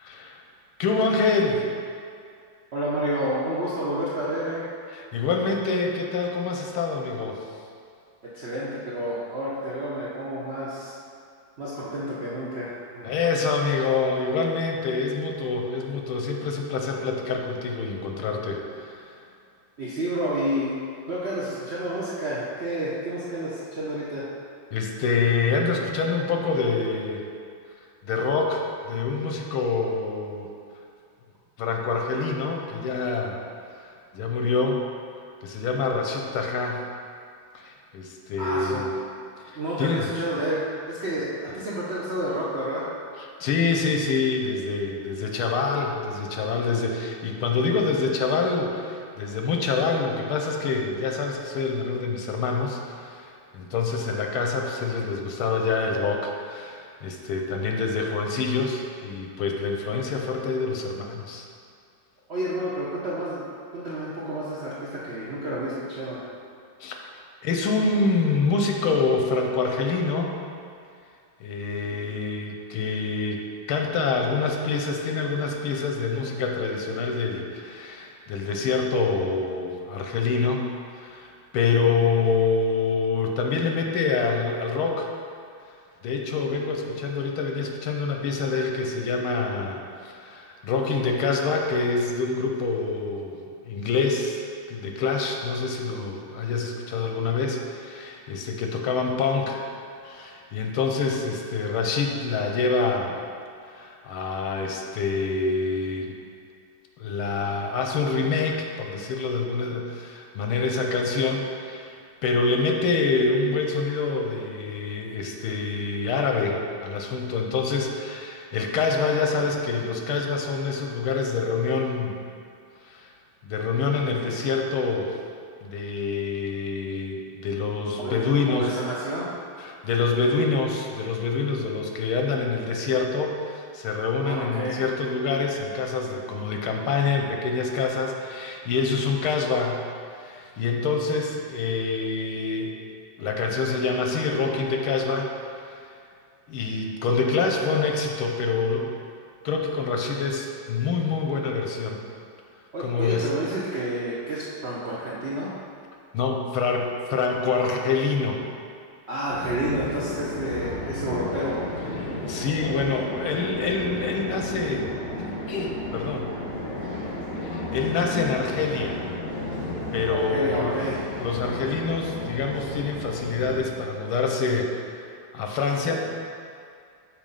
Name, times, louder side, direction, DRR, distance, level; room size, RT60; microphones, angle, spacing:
voice 1, 0.0-0.4 0.8-1.7 4.9-7.4 13.0-19.2 24.7-27.2 28.0-30.5 31.6-33.4 34.1-34.8 35.4-36.8 37.5-38.9 39.4-40.1 43.2-61.4 66.8-66.9 67.4-70.3 71.4-73.4 73.7-80.6 80.9-85.1 86.0-93.4 93.6-99.6 100.0-103.2 103.6-106.1 107.0-112.0 112.2-122.2 122.8-123.1 123.4-125.1 125.6-128.7 129.6-139.8 140.1-142.7 143.2-145.3 145.6-145.9 146.5-148.9 149.4-152.0 152.8-153.3 156.1-158.4 162.0-166.3 167.4-169.0 169.9-176.0, left 4 dB, 85° left, 2 dB, 1.6 m, -26 dB
voice 2, 2.7-4.6 8.2-10.9 11.6-13.1 19.8-20.8 21.1-24.3 38.4-38.9 39.5-42.8 62.3-63.4 63.7-66.2 128.0-128.2 128.5-129.3 134.2-134.8 152.7-155.5 159.1-161.6 170.0-171.0, right 1 dB, 60° right, -8 dB, 0.6 m, -29 dB
sound 1, 159.3-173.6, left 1 dB, 60° left, 2.2 m, -33 dB
6.1 x 4.2 x 5.4 m, 2.4 s
omnidirectional pair, 2.3 m